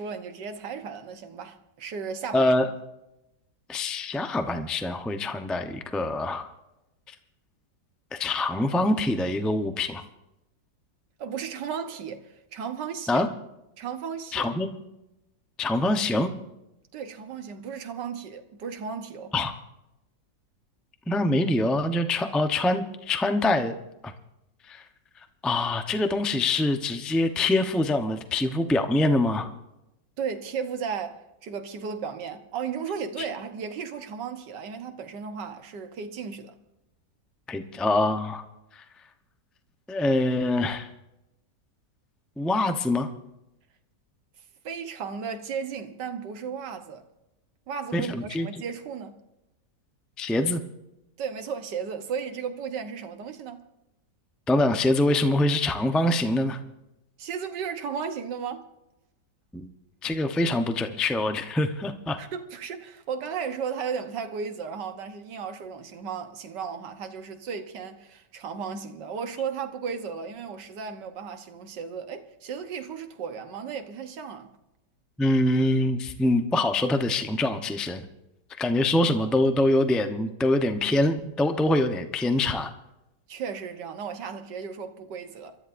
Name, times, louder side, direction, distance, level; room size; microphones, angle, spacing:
voice 1, 0.0-2.5 11.2-13.3 13.8-14.6 16.9-19.3 30.2-36.5 44.6-47.0 47.7-49.2 51.2-53.6 57.2-58.7 62.2-74.5 83.3-85.6, right 6 dB, 80° right, 1.8 m, -35 dB
voice 2, 2.3-2.7 3.7-6.5 7.1-7.2 8.1-10.0 13.1-13.3 14.3-14.7 15.6-16.3 19.3-19.5 21.1-23.7 24.0-24.1 24.7-24.8 25.4-29.5 37.5-38.4 38.7-38.8 39.9-40.9 42.4-43.1 47.9-48.6 50.2-50.6 54.5-56.6 59.5-59.7 60.0-62.2 75.2-78.1 78.6-82.7, left 2 dB, ahead, 0.4 m, -24 dB
27.5 x 13.5 x 2.6 m
omnidirectional pair, 1.9 m